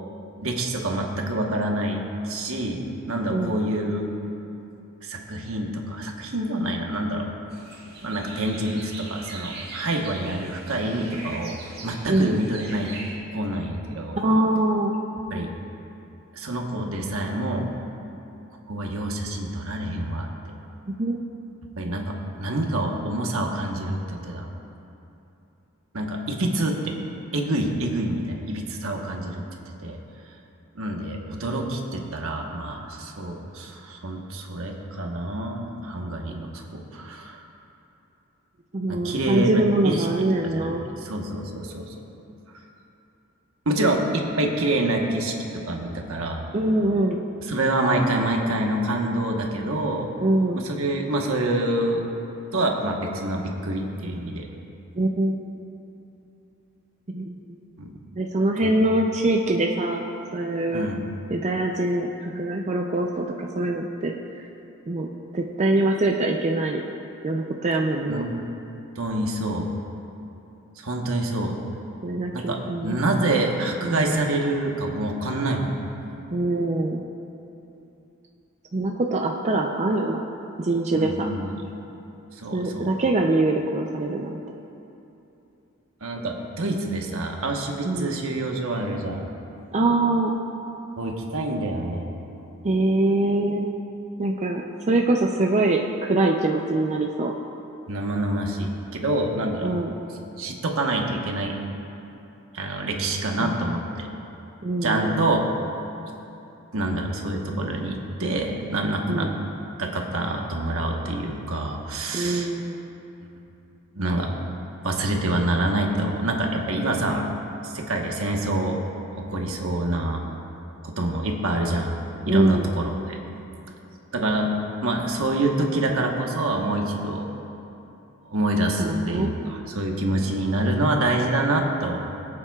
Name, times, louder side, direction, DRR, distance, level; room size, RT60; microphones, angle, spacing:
voice 1, 0.4-2.8 3.1-4.1 5.0-7.3 8.0-11.6 11.8-12.9 13.3-14.2 15.3-15.5 16.4-17.7 18.7-20.3 21.8-24.5 25.9-27.0 27.3-29.4 29.8-30.0 30.7-37.4 38.9-40.1 40.4-40.7 41.0-41.9 43.6-46.4 47.4-50.1 50.5-52.0 52.5-54.5 57.8-57.9 58.6-58.8 60.7-61.0 68.1-68.3 69.0-69.7 70.8-71.6 72.3-75.7 80.9-81.6 82.4-82.9 86.0-89.2 91.0-92.1 97.9-99.7 100.4-101.6 102.5-104.1 104.8-105.5 106.7-109.3 109.8-112.5 113.9-114.3 114.8-117.2 117.6-118.8 119.2-120.2 120.8-121.9 122.2-123.2 124.1-124.5 124.8-127.3 128.3-132.0, right 1 dB, 70° right, 1 dB, 1.2 m, -26 dB
sound 1, 7.5-13.2, right 3 dB, 50° right, 2.1 m, -40 dB
voice 2, 14.2-15.0 21.0-21.2 38.7-40.9 46.5-47.2 50.2-50.6 55.0-55.4 57.1-57.3 58.2-60.0 60.3-60.9 61.3-64.1 64.9-65.1 65.3-66.8 67.2-68.2 72.0-73.0 73.8-74.1 76.3-77.0 78.7-80.2 80.6-81.3 82.5-84.4 87.8-88.2 89.7-90.4 92.6-93.7 94.2-94.6 94.9-97.3 99.6-100.0 103.4-103.5 104.6-105.2 109.1-109.3 112.1-112.8 122.3-122.7 128.8-129.3, right 2 dB, 35° right, 1 dB, 0.5 m, -23 dB
22.0 x 8.7 x 2.4 m, 2.9 s
head